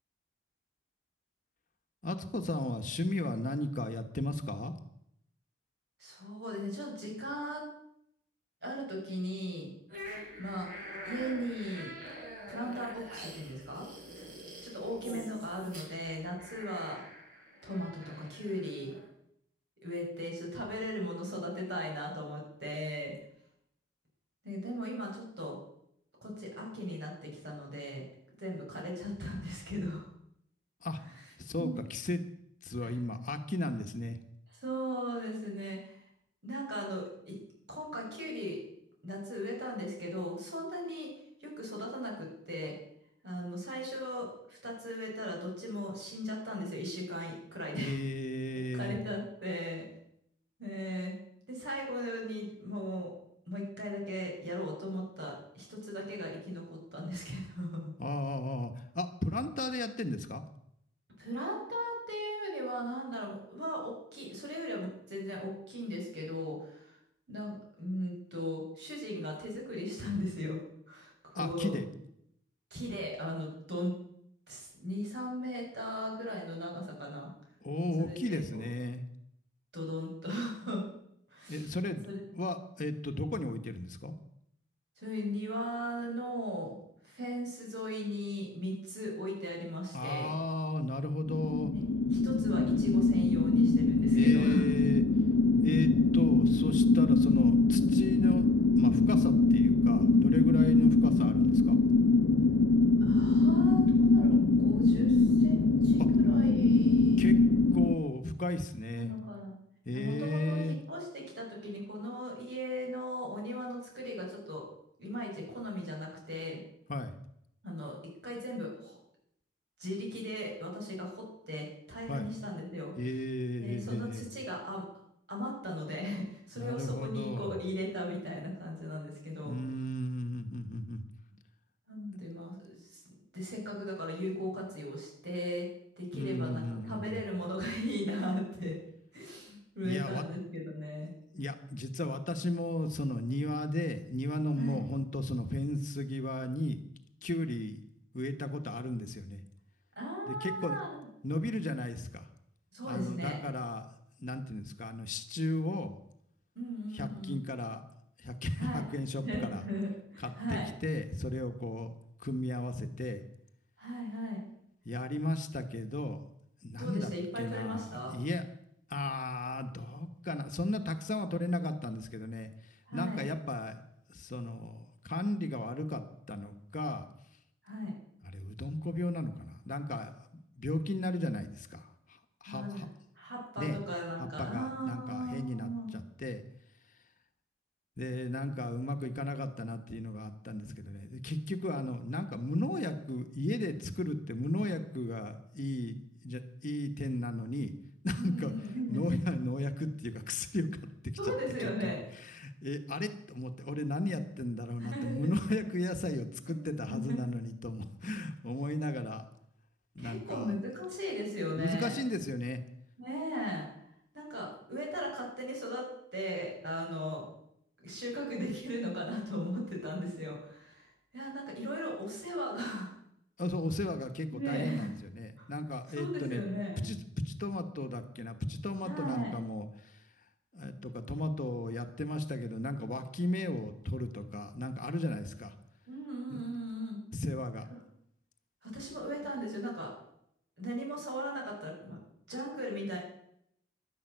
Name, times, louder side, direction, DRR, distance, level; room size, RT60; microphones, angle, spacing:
voice 1, 2.0-4.7 30.8-31.0 31.4-32.2 32.6-34.2 47.8-49.0 58.0-60.4 71.3-71.8 77.6-79.0 81.5-82.1 82.3-84.1 89.9-91.7 94.1-95.0 95.6-98.5 98.8-101.8 106.0-106.1 107.2-107.4 107.7-109.1 109.9-110.8 116.9-117.2 122.1-122.3 123.0-124.3 126.6-127.5 129.4-131.0 136.1-137.2 139.8-140.2 141.0-146.8 147.2-147.8 148.1-149.4 150.3-150.8 151.2-152.3 152.8-153.9 154.2-155.9 156.9-157.8 158.2-159.6 160.2-161.9 162.2-163.2 164.8-166.2 166.6-168.4 168.9-172.5 172.9-173.8 174.1-177.1 178.2-180.1 180.6-182.9 183.6-183.8 184.2-186.4 188.0-196.0 196.2-197.7 198.0-198.5 198.9-200.7 201.0-201.3 202.2-209.3 209.9-210.5 211.6-212.6 223.4-226.4 226.8-227.0 227.2-229.9 230.5-235.5 236.3-236.4 237.1-237.7, left 1 dB, 45° left, 8 dB, 1.1 m, -35 dB
voice 2, 6.0-7.6 8.6-9.7 10.4-10.7 11.0-11.9 12.5-13.9 14.1-14.3 14.6-17.0 17.6-18.9 19.8-23.1 24.4-25.6 26.2-28.0 28.4-30.1 31.6-31.8 32.8-32.9 34.6-36.0 36.4-37.4 37.7-38.6 39.0-41.1 41.4-42.7 43.2-47.9 48.6-49.9 50.6-51.2 51.5-53.1 53.5-57.9 61.2-66.9 67.3-70.6 70.9-71.8 72.7-73.9 74.5-77.3 78.0-78.6 79.7-80.8 81.3-81.7 82.1-82.2 85.0-86.8 87.0-90.3 91.7-91.8 92.1-94.7 100.5-101.0 103.0-107.3 108.9-109.5 109.9-114.6 115.0-116.6 117.6-118.0 118.2-119.0 119.8-122.9 123.6-124.8 125.3-129.5 131.9-133.0 133.3-135.7 136.0-138.7 139.1-141.1 144.5-144.8 150.0-151.1 152.7-153.4 156.5-157.4 158.6-158.8 159.2-160.7 163.8-164.4 166.8-168.2 172.9-173.3 177.6-177.9 182.5-182.9 183.2-185.9 198.2-199.0 201.2-202.0 204.8-205.3 206.5-207.2 210.0-212.0 213.0-213.7 214.1-215.8 216.1-217.2 217.8-222.9 224.3-224.9 225.4-225.5 225.9-226.9 228.8-229.3 235.9-237.0 238.6-239.9 240.6-242.0 242.3-243.0, equal, 70° right, -1 dB, 6.1 m, -38 dB
sound 1, 9.9-19.1, equal, 50° right, 3.9 m, -47 dB
sound 2, 91.3-108.0, left 3 dB, 80° left, 0.5 m, -24 dB
11.5 x 10.5 x 7.8 m, 0.72 s
head